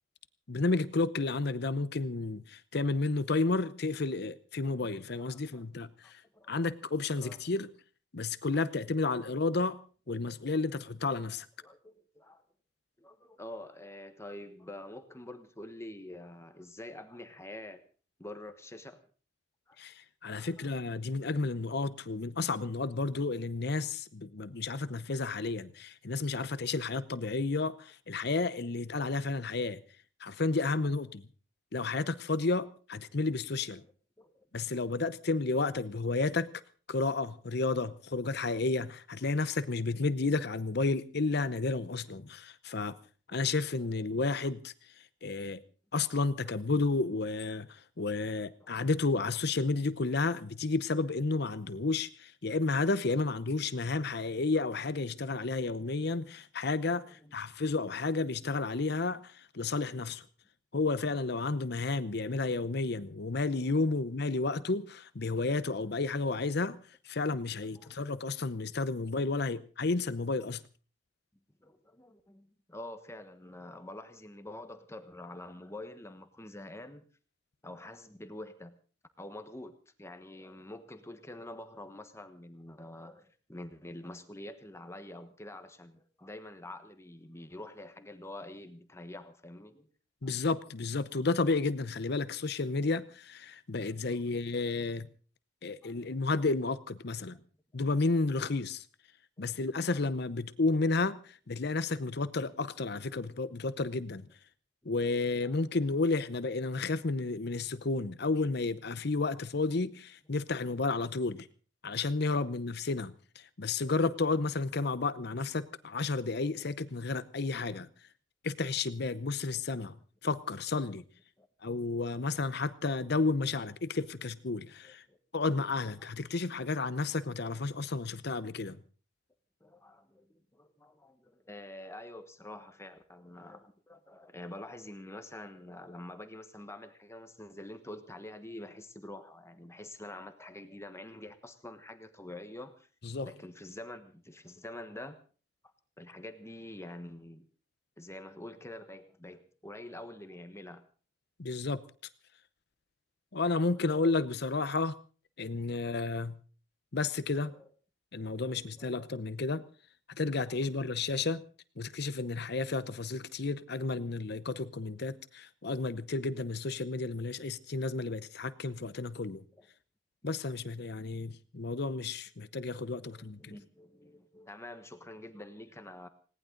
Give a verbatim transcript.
برنامج الكلوك اللي عندك ده ممكن تعمل منه تايمر تقفل في موبايل، فاهم قصدي؟ فانت عندك اوبشنز اه. كتير، بس كلها بتعتمد على الاراده والمسؤوليه اللي انت تحطها على نفسك. اه آه، طيب آه، ممكن برضو تقول لي آه، ازاي ابني حياة بره الشاشة؟ على فكره دي من اجمل النقاط ومن اصعب النقاط برضو اللي الناس ب- مش عارفه تنفذها حاليا. الناس مش عارفه تعيش الحياه الطبيعيه، الحياه اللي يتقال عليها فعلا حياه. حرفيا دي اهم نقطه. لو حياتك فاضيه هتتملي بالسوشيال، بس لو بدأت تملي وقتك بهواياتك، قراءة، رياضة، خروجات حقيقية، هتلاقي نفسك مش بتمد ايدك على الموبايل إلا نادرا أصلا. فأنا شايف إن الواحد آه، أصلا تكبده و- وقعدته على السوشيال ميديا دي كلها بتيجي بسبب إنه ما عندهوش يا إما هدف يا إما ما عندهوش مهام حقيقية أو حاجة يشتغل عليها يوميا، حاجة تحفزه أو حاجة بيشتغل عليها لصالح نفسه. هو فعلا لو عنده مهام بيعملها يوميا ومالي يومه ومالي وقته بهواياته او باي حاجه هو عايزها، فعلا مش هيتطرق اصلا انه يستخدم الموبايل ولا هي... هينسى الموبايل اصلا. اه فعلا، آه، بلاحظ اني بقعد اكتر على الموبايل لما اكون زهقان او حاسس بالوحده او مضغوط. يعني ممكن تقول كده ان انا بهرب مثلا من آه، من المسؤوليات اللي عليا او كده، علشان دايما العقل بي بيروح للحاجه اللي هو ايه بتريحه، فاهمني؟ بالظبط بالظبط، وده طبيعي جدا. خلي بالك السوشيال ميديا بقت زي آه، ال- المهدئ المؤقت مثلا، دوبامين رخيص. بس للاسف لما بتقوم منها بتلاقي نفسك متوتر اكتر، على فكره بت- بتوتر جدا. وممكن نقول احنا بقينا نخاف من من السكون. اول ما يبقى في وقت فاضي نفتح الموبايل على طول علشان نهرب من نفسنا. بس جرب تقعد مثلا كده مع بعض مع نفسك عشر دقايق ساكت من غير اي حاجة. افتح الشباك، بص في السماء، فكر، صلي، او مثلا حتى دون مشاعرك، اكتب في كشكول، اقعد مع اهلك، هتكتشف حاجات عن نفسك ما تعرفهاش اصلا ولا شفتها قبل كده. آه ايوه بصراحه فعلا. آه بلاحظ ان مثلا لما باجي مثلا بعمل حاجه مثلا زي اللي انت قلت عليها دي، بحس براحه. يعني بحس ان انا عملت حاجه جديده مع ان دي اصلا حاجه طبيعيه. بالظبط. لكن في الزمن في الزمن ده الحاجات دي يعني زي ما تقول كده بقت بقت قليل قوي اللي بيعملها. بالظبط. وانا ممكن اقول لك بصراحة ان آه، بس كده الموضوع مش مستاهل اكتر من كده. هترجع تعيش بره الشاشة وتكتشف ان الحياة فيها تفاصيل كتير اجمل من اللايكات والكومنتات، واجمل بكتير جدا من السوشيال ميديا اللي ملهاش اي ستين لازمة اللي بقت تتحكم في وقتنا كله. بس انا مش محتاج، يعني الموضوع مش محتاج ياخد وقت اكتر من كده. تمام، شكرا جدا ليك. انا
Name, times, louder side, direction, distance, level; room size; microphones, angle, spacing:
voice 1, 0.5-6.2 6.5-7.7 8.1-9.8 10.1-11.5 19.8-29.8 30.2-31.2 31.7-33.8 34.5-36.5 36.9-43.0 43.3-44.7 45.2-45.6 45.9-60.2 60.7-66.8 67.0-70.6 90.2-95.1 95.6-97.4 97.7-98.8 99.4-104.3 104.8-111.5 111.8-117.9 118.4-120.0 120.2-121.0 121.6-125.0 125.3-128.8 143.0-143.3 151.4-151.8 153.3-155.0 155.4-156.4 156.9-157.5 158.1-159.6 160.1-161.4 161.8-169.4 170.2-173.5, left 3 dB, 60° left, 0.8 m, -32 dB
voice 2, 5.1-5.7 6.0-6.7 7.2-7.4 8.5-8.6 10.1-10.2 11.6-12.4 13.0-17.8 18.2-19.0 19.7-19.8 20.3-21.0 24.7-24.8 34.2-34.5 43.3-43.4 46.4-46.5 48.6-48.7 57.1-57.3 63.9-64.0 65.9-66.0 67.6-68.0 71.6-77.1 77.6-78.7 79.2-89.9 93.9-94.2 95.8-96.2 99.4-99.9 105.4-105.6 121.4-121.5 124.8-125.2 129.6-142.9 143.2-145.2 146.0-147.4 148.0-150.8 153.7-154.0 155.8-155.9 157.4-157.6 158.3-158.9 160.5-160.8 164.0-164.1 169.5-169.7 172.9-176.1, left 1 dB, 15° left, 1.3 m, -47 dB
20.0 x 18.0 x 3.9 m
head